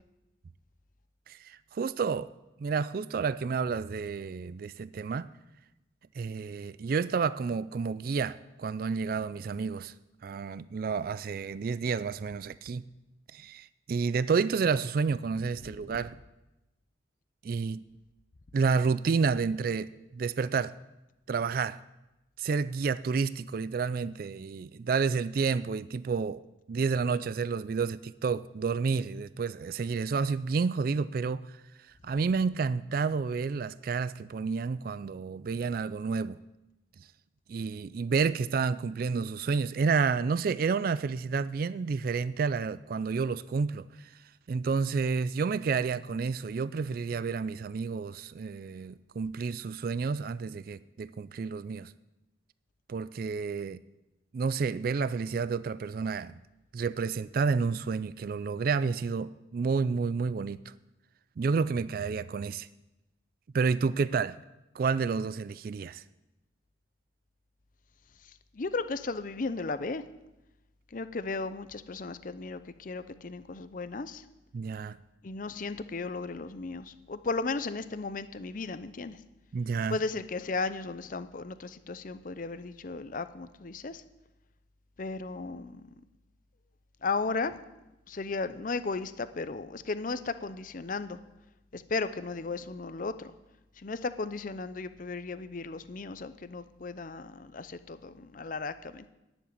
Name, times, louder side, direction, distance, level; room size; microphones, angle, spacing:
voice 1, 1.3-2.3 2.6-5.3 6.2-9.9 10.2-12.8 13.3-16.2 17.4-17.8 18.5-20.7 21.3-21.8 22.4-26.4 26.7-31.4 32.0-36.4 37.5-44.1 44.5-51.9 52.9-53.8 54.3-56.4 56.7-60.6 61.4-62.7 63.5-64.4 64.8-66.0 74.5-75.0 79.5-80.0, right 5 dB, 50° right, 0.3 m, -30 dB
voice 2, 68.5-70.0 70.9-74.2 75.2-79.2 79.9-84.0 85.0-85.8 87.0-87.6 88.1-91.2 91.7-93.3 93.8-99.1, left 3 dB, 45° left, 0.6 m, -35 dB
10.0 x 7.3 x 9.3 m
head